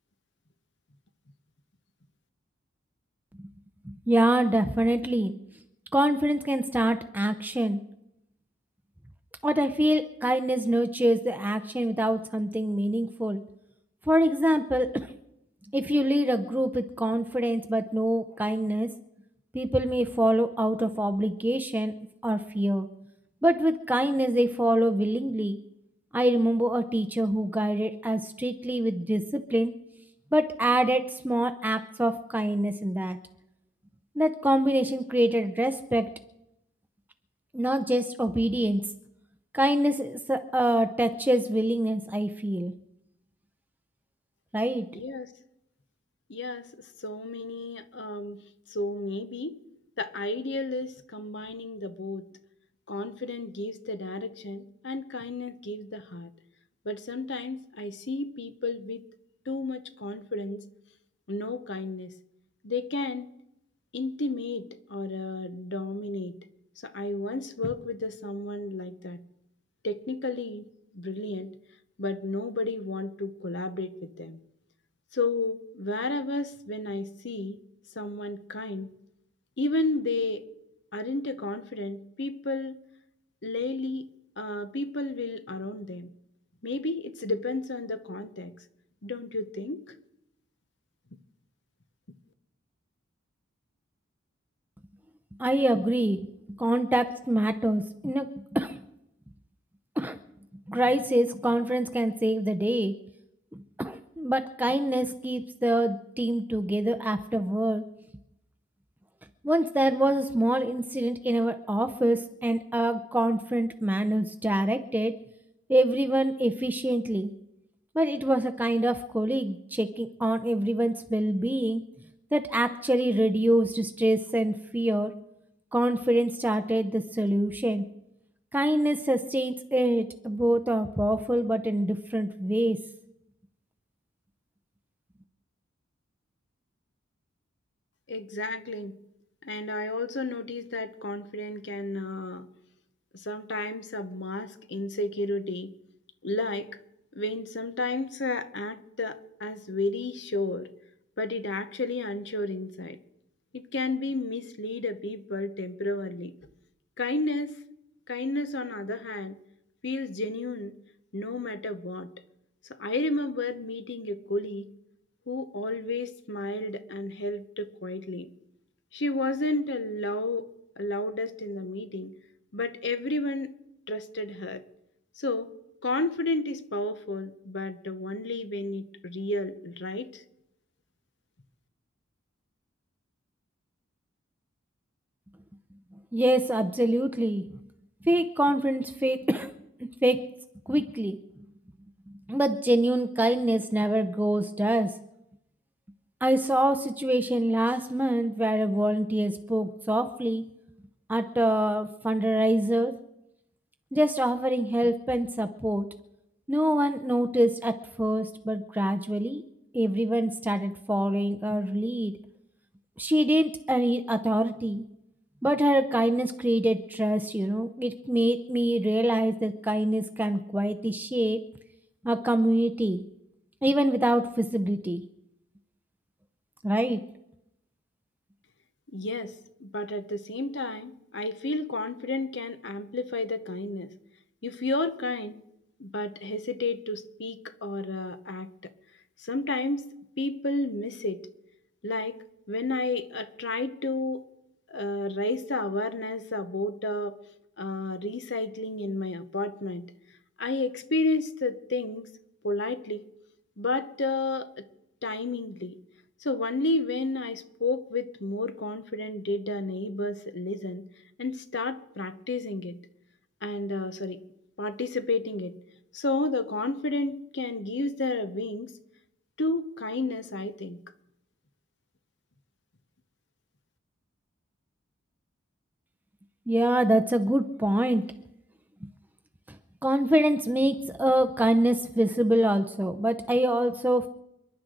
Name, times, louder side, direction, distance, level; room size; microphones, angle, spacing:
voice 1, 3.8-5.3 5.9-7.8 9.4-13.4 14.1-15.1 15.7-18.9 19.5-21.9 22.2-22.9 23.4-25.6 26.1-29.7 30.3-33.2 34.2-36.1 37.5-38.8 39.5-42.7 44.5-44.9 95.4-96.2 96.6-98.8 100.0-100.2 100.7-102.9 103.8-107.8 109.4-115.1 115.7-117.3 117.9-121.8 122.3-125.1 125.7-127.8 128.5-132.8 186.1-187.4 188.0-189.5 189.8-190.2 190.7-191.2 192.3-194.9 196.2-200.4 201.1-202.9 203.9-205.9 206.5-209.4 209.7-212.1 213.0-214.8 215.4-221.4 222.0-223.0 223.6-225.0 226.6-227.0 276.5-278.0 279.8-284.1, right 1 dB, 10° right, 0.6 m, -25 dB
voice 2, 44.9-45.3 46.3-46.7 47.0-48.4 48.7-49.6 50.0-52.2 52.9-56.3 56.8-59.0 59.5-60.6 61.3-62.1 62.6-63.3 63.9-66.3 66.8-69.2 69.8-70.6 70.9-71.5 72.0-74.4 75.1-77.6 78.0-78.9 79.6-80.4 80.9-82.8 83.4-84.1 84.4-86.1 86.6-88.5 89.0-89.8 138.1-138.9 139.4-142.5 143.1-145.7 146.2-146.7 147.1-150.7 151.2-153.0 153.5-156.3 157.0-157.5 158.1-159.4 159.8-160.7 161.1-162.1 162.7-164.7 165.3-168.3 168.9-170.5 170.8-172.1 172.5-173.5 173.9-174.6 175.2-175.5 175.8-180.2 228.9-229.3 229.6-233.9 234.4-235.4 235.8-238.5 239.2-239.9 240.2-241.2 241.8-242.2 242.5-244.2 244.7-247.2 247.6-249.9 250.4-252.1 252.4-253.0 253.6-254.7 255.0-255.8 256.2-260.8 261.2-262.8 263.4-264.2 264.6-265.5 265.9-268.7 269.4-270.8, left 2 dB, 60° left, 1.0 m, -31 dB
29.5 x 11.0 x 3.9 m
head